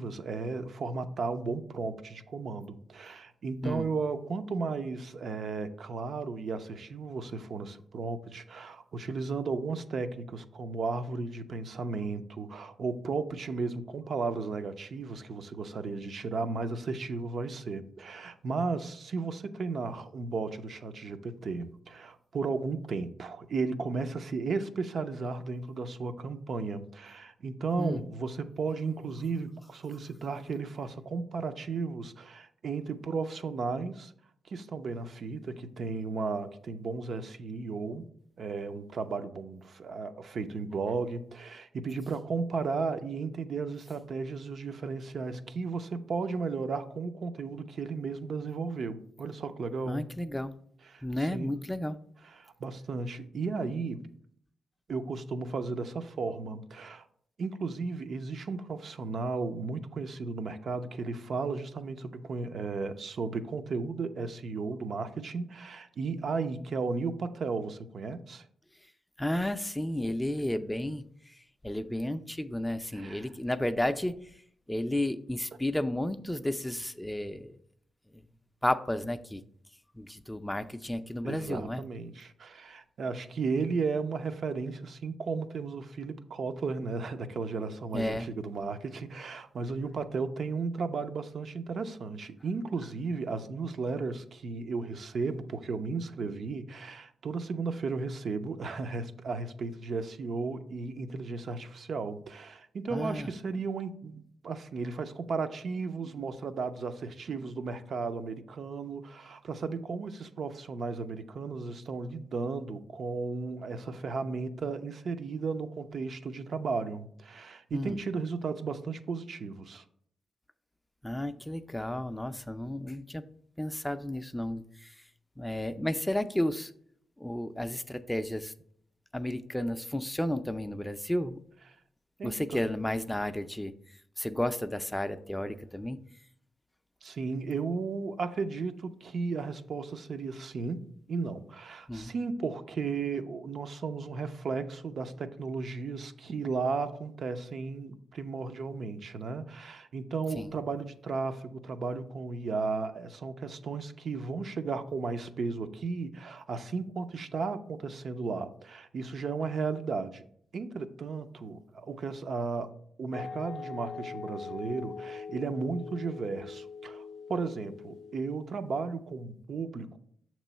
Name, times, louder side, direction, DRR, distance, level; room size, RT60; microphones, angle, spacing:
voice 1, 0.0-34.1 34.5-38.0 38.4-50.0 50.9-51.6 52.4-54.0 54.9-57.1 57.4-68.4 72.9-73.3 81.2-119.8 132.2-132.6 137.0-140.8 141.1-160.2 160.5-162.7 163.0-167.0 167.3-170.0, right 4 dB, 60° right, 9 dB, 0.5 m, -34 dB
voice 2, 49.9-50.5 51.0-52.0 69.2-74.2 74.7-77.6 78.1-78.2 78.6-79.4 79.9-81.8 87.9-88.3 102.9-103.3 117.7-118.0 121.0-123.2 123.6-125.0 125.4-126.7 127.2-128.5 129.1-131.4 132.2-133.7 134.2-136.0 141.9-142.1 150.4-150.5, left 1 dB, 10° left, 11 dB, 0.4 m, -32 dB
sound 1, 163.1-168.6, left 5 dB, 80° left, 0.5 m, -42 dB
6.7 x 3.0 x 5.5 m, 0.65 s
cardioid pair, 85°, 0 cm